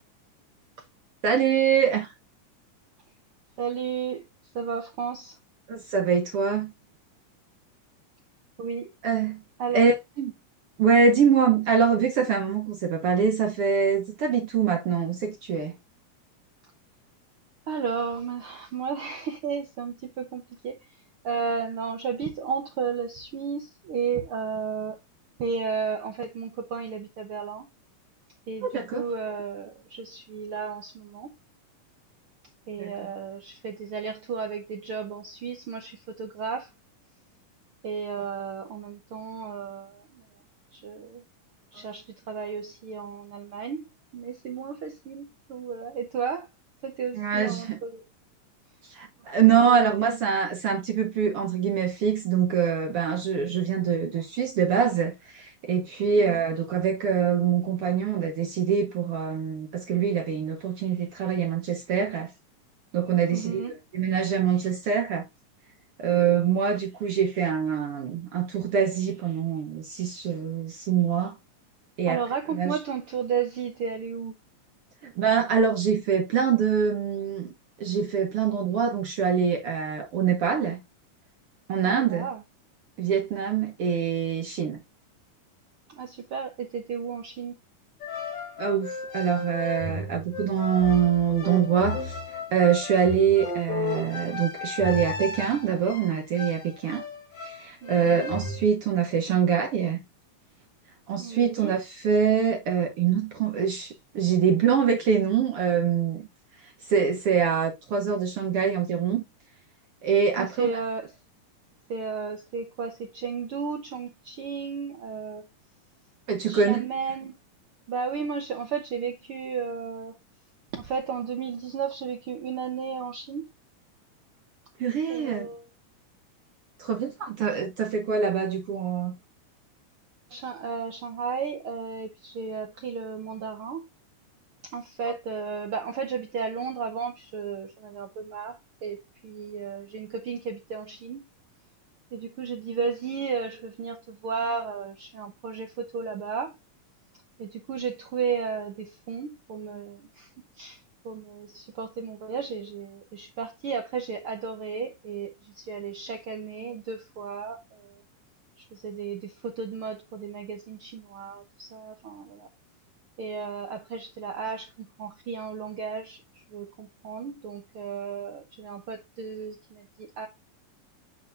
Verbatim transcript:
Salut! Salut, ça va France? Ça va et toi? Oui. Euh, Alors, eh, ouais, dis-moi, alors vu que ça fait un moment qu'on ne s'est pas parlé, ça fait... T'habites où maintenant? Où c'est que tu es? alors, ma- moi, c'est un petit peu compliqué. Euh, non, j'habite entre la Suisse et, euh, et euh, en fait, mon copain, il habite à Berlin. Et Ah, du coup, d'accord. euh, je suis là en ce moment. Et D'accord. euh, je fais des allers-retours avec des jobs en Suisse. Moi, je suis photographe. Et euh, en même temps, euh, je cherche du travail aussi en Allemagne. Mais c'est moins facile. Donc voilà. Et toi? Toi, t'es aussi Ouais, en... je- Non, alors moi, c'est un, c'est un petit peu plus, entre guillemets, fixe. Donc, euh, ben, je, je viens de, de Suisse de base. Et puis, euh, donc avec euh, mon compagnon, on a décidé pour... euh, parce que lui, il avait une opportunité de travail à Manchester. Donc, on a décidé de Mhm. déménager à Manchester. Euh, moi, du coup, j'ai fait un, un tour d'Asie pendant six, euh, six mois. Et Alors, après, là, raconte-moi je- ton tour d'Asie, t'es allé où? ben, alors j'ai fait plein de, j'ai fait plein d'endroits. Donc, je suis allée euh, au Népal, en Inde, Waouh! Vietnam et Chine. Ah, super. Et t'étais où en Chine? Ah, ouf. Alors, euh, à beaucoup d'en- d'endroits. Euh, je suis allée, euh, donc, je suis allée à Pékin d'abord. On a atterri à Pékin. Euh, Mhm. Ensuite, on a fait Shanghai. Ensuite, on a Oui. fait euh, une autre. prom- euh, je- J'ai des blancs avec les noms. euh, c'est c'est à trois heures de Shanghai environ. Et Ah, après, on c'est a. euh, c'est euh, c'est quoi? C'est Chengdu, Chongqing, euh, euh, Tu connais? Xiamen. Bah oui, moi, j'ai- en fait, j'ai vécu... euh, en fait, en deux mille dix-neuf, j'ai vécu une année en Chine. Purée, Euh, trop bien. T'as, t'as fait quoi là-bas du coup en- Shan- euh, Shanghai, euh, et puis j'ai appris le mandarin. En fait, euh, bah, en fait, j'habitais à Londres avant, puis je- j'en avais un peu marre. Et puis euh, j'ai une copine qui habitait en Chine. Et du coup, j'ai dit, vas-y, euh, je veux venir te voir. euh, je fais un projet photo là-bas. Et du coup, j'ai trouvé euh, des fonds pour me, pour me supporter mon voyage. Et, j'ai, et je suis partie. Après, j'ai adoré. Et j'y suis allée chaque année, deux fois. Euh, je faisais des, des photos de mode pour des magazines chinois, tout ça. Enfin, voilà. Et euh, après, j'étais là, ah, je comprends rien au langage, je veux comprendre. Donc, euh, j'avais un pote de- qui m'a dit, ah,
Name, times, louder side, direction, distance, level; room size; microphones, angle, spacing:
voice 1, 1.2-2.1 5.7-6.7 9.0-9.4 9.7-10.3 10.8-15.8 28.6-29.0 32.8-33.1 41.7-41.9 47.1-47.8 48.8-62.3 62.9-65.2 66.0-71.4 72.0-72.2 72.5-72.8 75.0-80.8 81.7-82.3 83.0-84.8 88.6-97.0 97.4-100.0 101.1-106.3 106.6-109.2 110.0-110.7 116.3-116.9 124.8-125.5 126.8-129.1, right 7 dB, 60° right, 1.6 m, -24 dB
voice 2, 3.6-4.3 4.5-5.4 8.6-8.9 9.6-9.8 17.7-20.7 21.2-25.0 25.4-27.7 28.5-31.3 32.7-36.7 37.8-40.2 40.7-41.2 41.7-43.8 44.1-46.5 46.8-48.0 49.6-49.9 56.2-56.4 63.3-63.7 72.1-74.3 81.8-82.4 85.9-87.5 97.8-98.3 101.2-101.7 110.4-111.1 111.9-115.5 116.5-117.4 117.9-120.1 120.7-123.5 125.1-125.6 130.3-133.8 134.6-141.2 142.1-146.6 147.4-150.3 150.6-150.8 151.0-158.0 158.6-162.5 163.2-166.2 166.5-170.3, right 6 dB, 75° right, 1.2 m, -33 dB
Fun in The Woods, 88.0-98.7, left 3 dB, 55° left, 4.2 m, -34 dB
9.2 x 4.6 x 2.6 m
omnidirectional pair, 3.8 m